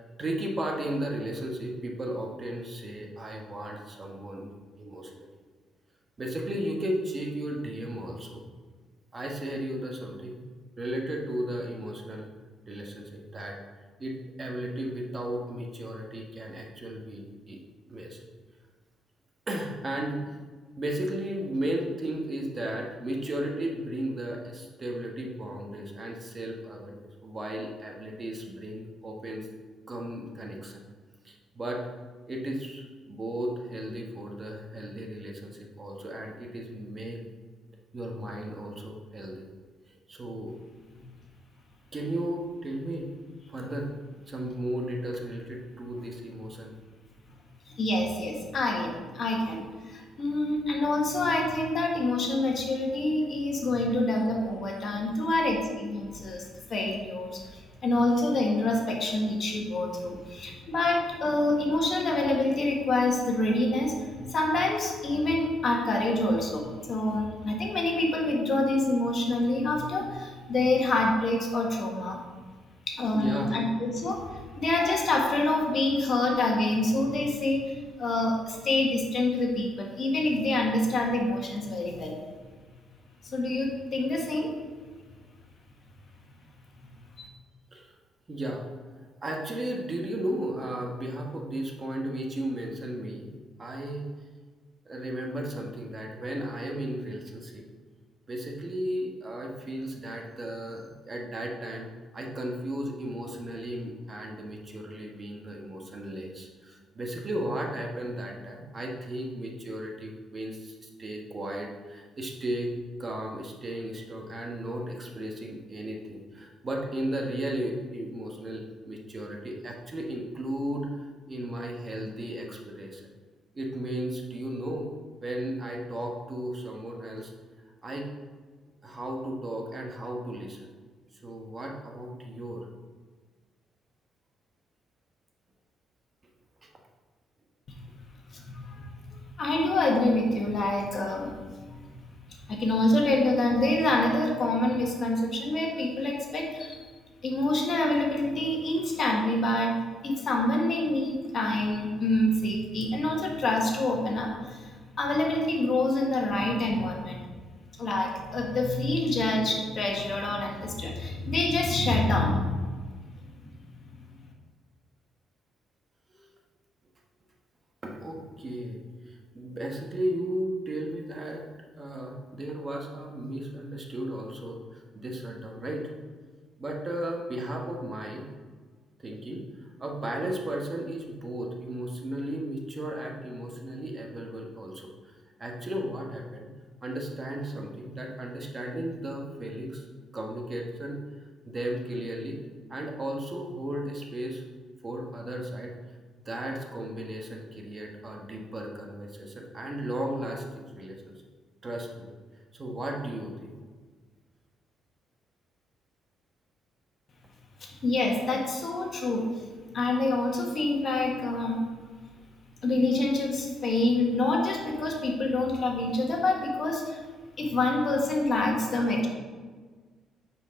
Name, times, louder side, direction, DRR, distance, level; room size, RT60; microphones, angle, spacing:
voice 1, 0.2-5.3 6.2-8.4 9.1-10.4 10.8-12.3 12.7-13.6 14.0-17.6 17.9-18.2 19.5-20.2 20.8-29.5 29.9-30.8 31.2-31.8 32.3-37.2 37.9-39.4 39.9-40.6 41.9-43.1 43.5-43.9 44.3-46.7 60.4-60.7 73.1-73.7 87.7-87.9 88.3-88.6 89.2-93.3 93.6-94.1 94.8-97.6 98.3-112.7 113.0-123.1 123.5-124.9 125.2-127.3 127.8-128.1 128.8-130.7 131.2-132.7 136.6-136.7 166.1-166.3 167.8-168.8 169.1-171.4 171.8-175.9 176.6-178.2 179.0-186.5 186.8-189.8 190.1-191.0 191.4-192.4 192.7-194.4 194.8-196.0 196.2-201.2 201.6-202.1 202.5-203.6, right 1 dB, 35° right, 1 dB, 1.3 m, -35 dB
voice 2, 47.7-56.4 56.7-72.2 72.9-82.2 83.2-84.5 87.2-87.3 137.7-137.8 138.3-141.6 142.5-146.9 147.2-149.8 150.0-157.3 157.7-162.7 207.7-209.3 209.7-211.6 212.6-217.0 217.4-219.1, left 2 dB, 50° left, 1 dB, 1.4 m, -27 dB
9.6 x 4.6 x 3.7 m, 1.4 s
cardioid pair, 90°, 0 cm